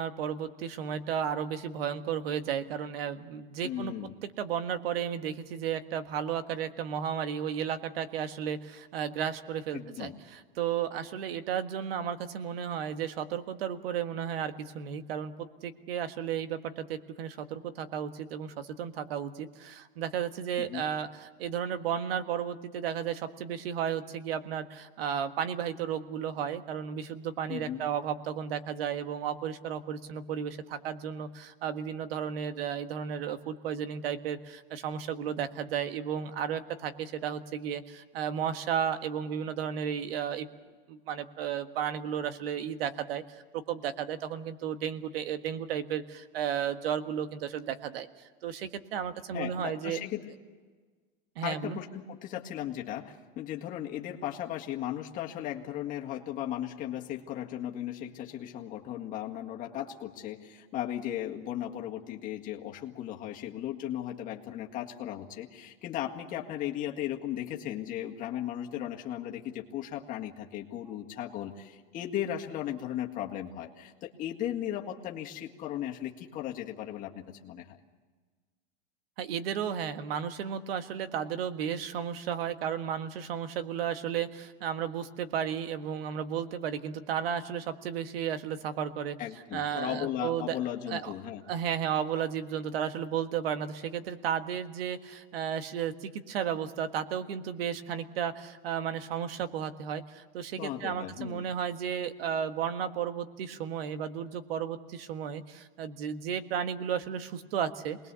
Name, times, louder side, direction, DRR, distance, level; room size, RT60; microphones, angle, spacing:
voice 1, 0.0-40.5 40.9-50.0 51.3-51.8 79.2-89.2 89.5-90.6 90.9-91.1 91.5-108.0, right 8 dB, 80° right, 10 dB, 1.6 m, -33 dB
voice 2, 3.6-4.1 9.7-10.2 20.6-20.8 27.5-27.8 49.3-50.2 51.4-77.8 89.2-91.4 100.6-101.5, left 11 dB, 30° left, 0 dB, 1.9 m, -36 dB
27.5 x 20.5 x 6.9 m, 1.4 s
supercardioid pair, 165°, 29 cm